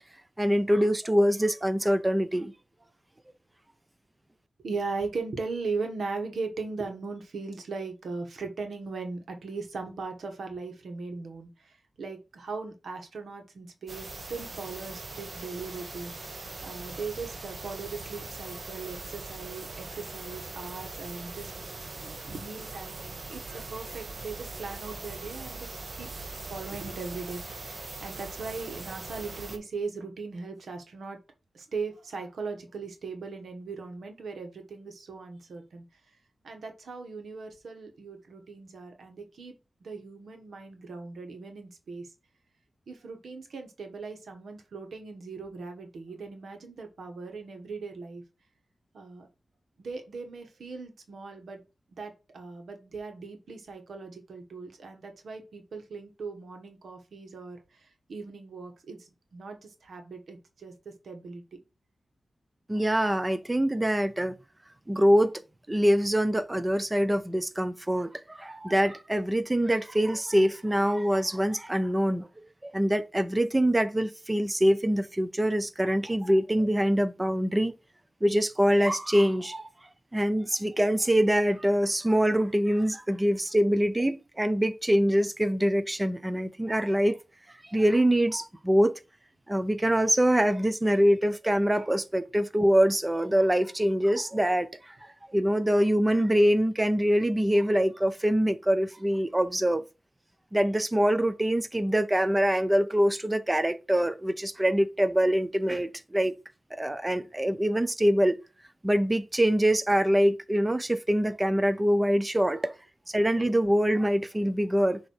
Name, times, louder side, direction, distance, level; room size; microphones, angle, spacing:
voice 1, 0.4-2.5 62.7-64.4 64.9-65.4 65.7-72.3 72.6-77.7 78.2-79.7 80.1-87.2 87.6-88.9 89.5-94.9 95.3-99.8 100.5-106.3 106.8-108.4 108.8-112.7 113.1-115.0, equal, 15° right, 0.6 m, -24 dB
voice 2, 4.6-16.1 16.6-21.5 21.9-26.1 26.4-31.2 31.5-35.8 36.4-39.5 39.8-42.1 42.9-48.2 48.9-49.3 49.8-51.6 51.9-61.6, right 4 dB, 90° right, 1.4 m, -39 dB
sound 1, 13.9-29.6, right 3 dB, 45° right, 1.2 m, -41 dB
7.0 x 3.0 x 4.7 m
wide cardioid pair, 140°, 0 cm